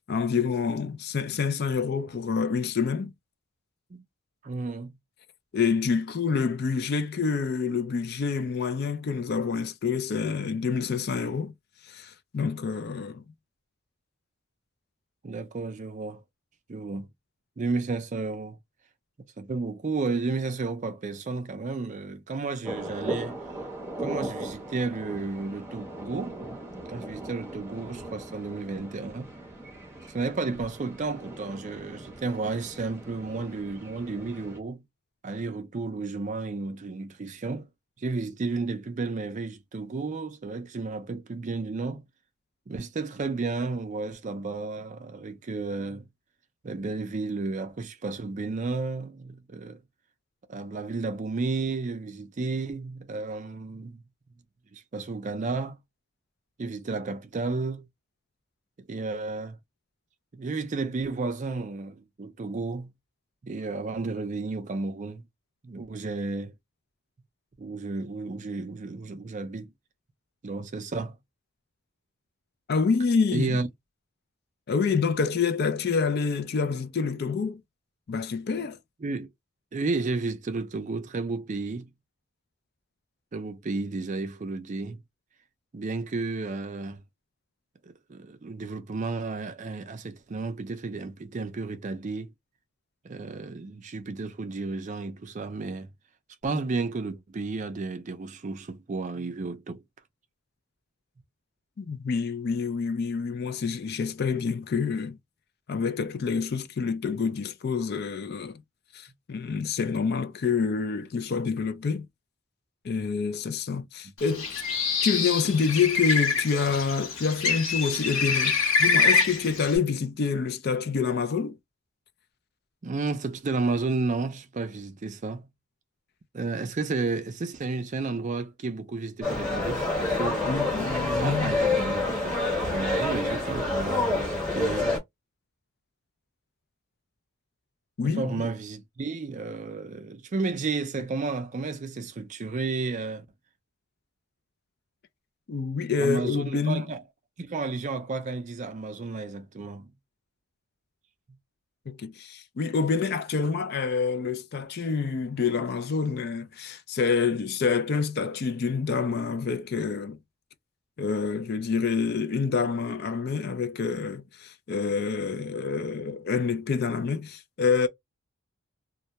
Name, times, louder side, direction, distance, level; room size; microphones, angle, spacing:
voice 1, 0.1-3.1 5.5-11.5 11.9-13.2 72.7-73.6 74.7-77.6 78.1-78.8 101.8-105.2 105.7-108.6 108.9-112.1 112.8-114.5 115.0-121.6 130.5-131.6 138.0-138.4 145.5-146.8 151.9-160.2 161.0-167.9, left 5 dB, 50° left, 0.4 m, -27 dB
voice 2, 4.4-5.0 15.2-16.2 16.7-17.1 17.6-18.6 19.4-23.4 24.0-26.6 26.9-29.3 30.1-34.8 35.2-37.7 38.0-42.0 42.7-46.0 46.6-49.8 50.5-54.0 54.7-55.8 56.6-57.9 58.8-59.6 60.3-62.9 63.4-65.2 65.6-66.5 67.6-69.7 70.4-71.2 73.3-73.7 79.0-79.3 79.7-81.9 83.3-85.0 85.7-87.0 87.8-92.3 93.0-95.9 96.4-99.8 122.8-125.5 126.3-130.4 131.1-132.4 132.6-134.9 138.0-143.3 146.0-147.0 147.4-149.9, right 3 dB, 35° right, 0.4 m, -32 dB
sound 1, 22.6-34.6, right 1 dB, 10° right, 0.7 m, -39 dB
Bird, 114.2-119.8, left 5 dB, 80° left, 1.1 m, -25 dB
sound 2, 129.2-135.0, left 2 dB, 5° left, 1.0 m, -27 dB
2.2 x 2.1 x 2.8 m
head